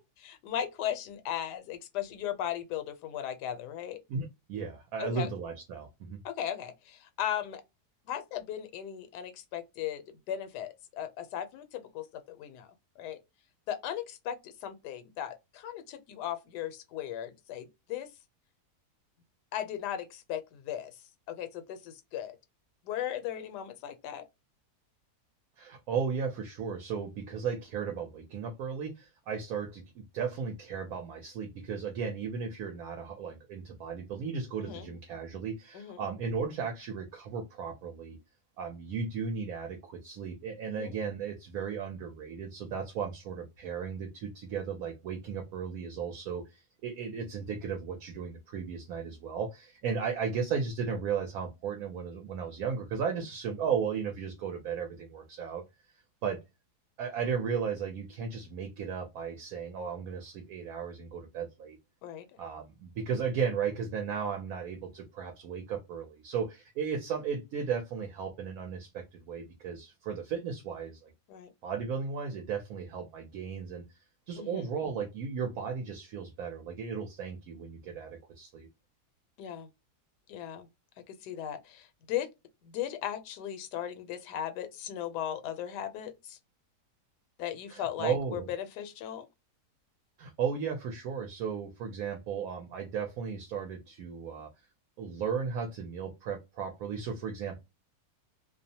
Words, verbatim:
My question as especially you're a bodybuilder from what I gather, right? Mhm. Yeah, I I live Okay. the lifestyle. Mhm. Okay, okay. Um, has there been any unexpected benefits, a aside from the typical stuff that we know, right? The unexpected something that kinda took you off your square to say, "This I did not expect this. Okay, so this is good." Were there any moments like that? Oh, yeah, for sure. So because I cared about waking up early, I started to c definitely care about my sleep because, again, even if you're not a ho like, into bodybuilding, you just go to the Mhm, gym casually, mhm, um, in order to actually recover properly, um, you do need adequate sleep, a and mhm, again, it's very underrated, so that's why I'm sort of pairing the two together, like, waking up early is also it it it's indicative of what you're doing the previous night as well, and I I guess I just didn't realize how important it was when I was younger because I just assumed, "Oh, well, you know, if you just go to bed, everything works out." But I I didn't realize, like, you can't just make it up by saying, "Oh, I'm gonna sleep eight hours and go to bed late." right. Um, because again, right? Because then now I'm not able to perhaps wake up early. So it it's some it did definitely help in an unexpected way because for the fitness wise, like Right. bodybuilding wise, it definitely helped my gains and just Mhm. overall, like you your body just feels better. Like it'll thank you when you get adequate sleep. Yeah, yeah, I could see that. Did did actually starting this habit snowball other habits that you felt like were Oh. beneficial? Oh yeah, for sure. So, for example, um, I definitely started to uh, learn how to meal prep properly. So, for example,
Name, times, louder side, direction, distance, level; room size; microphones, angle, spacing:
voice 1, 0.2-4.0 5.0-5.3 6.2-7.6 8.1-12.7 13.0-13.2 13.7-18.1 19.5-20.9 21.3-22.4 22.8-24.3 34.6-34.9 35.7-36.1 40.6-41.0 62.0-62.3 71.3-71.5 74.4-74.7 79.4-79.7 80.3-80.7 81.1-82.3 82.6-86.4 87.4-89.3, left 10 dB, 85° left, 1.2 m, -37 dB
voice 2, 4.1-6.2 25.6-38.2 38.6-55.6 56.2-56.4 57.0-61.8 62.4-71.1 71.6-73.8 74.3-78.7 87.7-88.5 90.2-94.5 95.0-97.6, right 6 dB, 70° right, 1.0 m, -35 dB
2.7 x 2.0 x 2.6 m
omnidirectional pair, 1.7 m